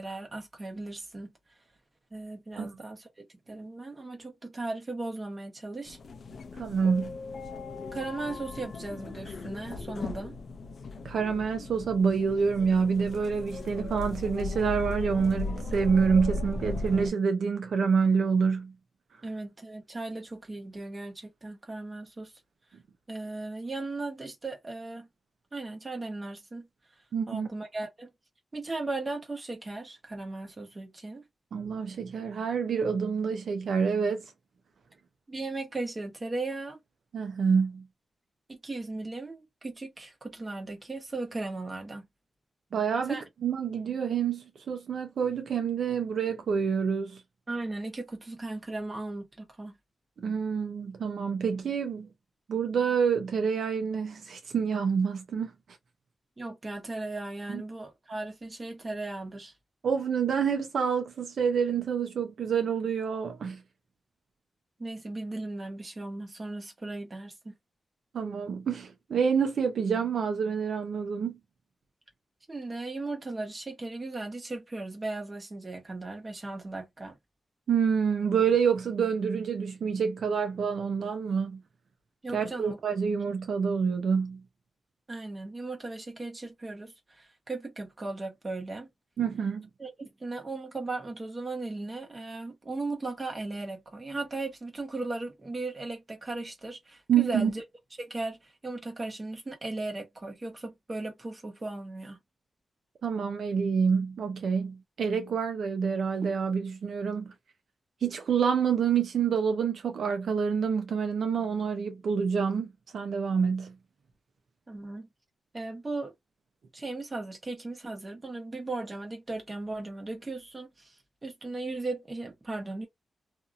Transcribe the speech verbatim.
Az koyabilirsin. Ee, biraz daha söylediklerimden. Ama çok da tarifi bozmamaya çalış. Tamam. Karamel sosu yapacağız bir de üstüne. Son adım. Karamel sosa bayılıyorum ya. Bir de böyle vişneli falan tirneşeler var ya, onları hiç sevmiyorum. Kesinlikle tirneşe dediğin karamelli olur. Evet, evet. Çayla çok iyi gidiyor gerçekten karamel sos. Ee, yanına da işte e, aynen çay demlersin. Hı O hı. aklıma geldi. Bir çay bardağı toz şeker karamel sosu için. Allah, şeker. Her bir adımda şeker. Evet. Bir yemek kaşığı tereyağı. Hı hı. iki yüz milim küçük kutulardaki sıvı kremalardan. Bayağı bir Sen kıyma gidiyor. Hem süt sosuna koyduk hem de buraya koyuyoruz. aynen iki kutu kan krema al mutlaka. Hmm, tamam. Peki burada tereyağı yerine zeytinyağı olmaz değil mi? Yok ya tereyağı yani bu tarifin şeyi tereyağıdır. Of, neden hep sağlıksız şeylerin tadı çok güzel oluyor? Neyse bir dilimden bir şey olmaz. Sonra spora gidersin. Tamam. Ve nasıl yapacağım? Malzemeleri anladım. Şimdi yumurtaları, şekeri güzelce çırpıyoruz beyazlaşıncaya kadar beş altı dakika. Hmm, böyle yoksa döndürünce düşmeyecek kadar falan ondan mı? Yok Gerçi o canım. sadece yumurtada oluyordu. Aynen. Yumurta ve şekeri çırpıyoruz. Köpük köpük olacak böyle. Hı hı. Üstüne un, kabartma tozu, vanilini, e, unu mutlaka eleyerek koy. Hatta hepsi bütün kuruları bir elekte karıştır. Hı hı. Güzelce bu şeker yumurta karışımının üstüne eleyerek koy. Yoksa böyle puf puf olmuyor. Tamam, eleyeyim. Okey. Elek var da evde herhalde ya, bir düşünüyorum. Hiç kullanmadığım için dolabın çok arkalarında muhtemelen, ama onu arayıp bulacağım. Sen devam et. Tamam. E, bu şeyimiz hazır. Kekimiz hazır. Bunu bir borcama, dikdörtgen borcama döküyorsun. Üstüne yüz yetmiş pardon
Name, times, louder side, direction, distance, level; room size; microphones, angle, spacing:
voice 1, 0.0-1.3 2.1-6.0 7.9-10.4 19.2-22.3 23.1-25.1 25.5-26.7 27.3-28.1 28.5-31.2 35.3-36.8 38.5-42.1 43.1-43.2 47.5-49.8 56.4-59.5 64.8-67.5 72.5-77.2 82.2-82.8 85.1-88.9 89.8-97.6 98.0-102.2 114.7-115.1 115.5-116.1 116.7-120.9 121.2-122.9, right 2 dB, 25° right, 0.9 m, -37 dB
sound 1, 5.9-17.1, left 2 dB, 60° left, 0.5 m, -37 dB
voice 2, 6.5-7.2 11.0-18.7 27.1-27.5 31.5-34.2 37.1-37.8 42.7-47.2 50.2-52.1 52.5-55.5 57.5-57.6 59.8-63.6 68.1-71.4 77.7-81.6 82.3-84.4 89.2-89.7 97.1-97.5 103.0-107.3 108.0-112.7 112.9-113.7, right 6 dB, 75° right, 0.6 m, -27 dB
2.7 x 2.6 x 2.5 m
wide cardioid pair, 155°, 0 cm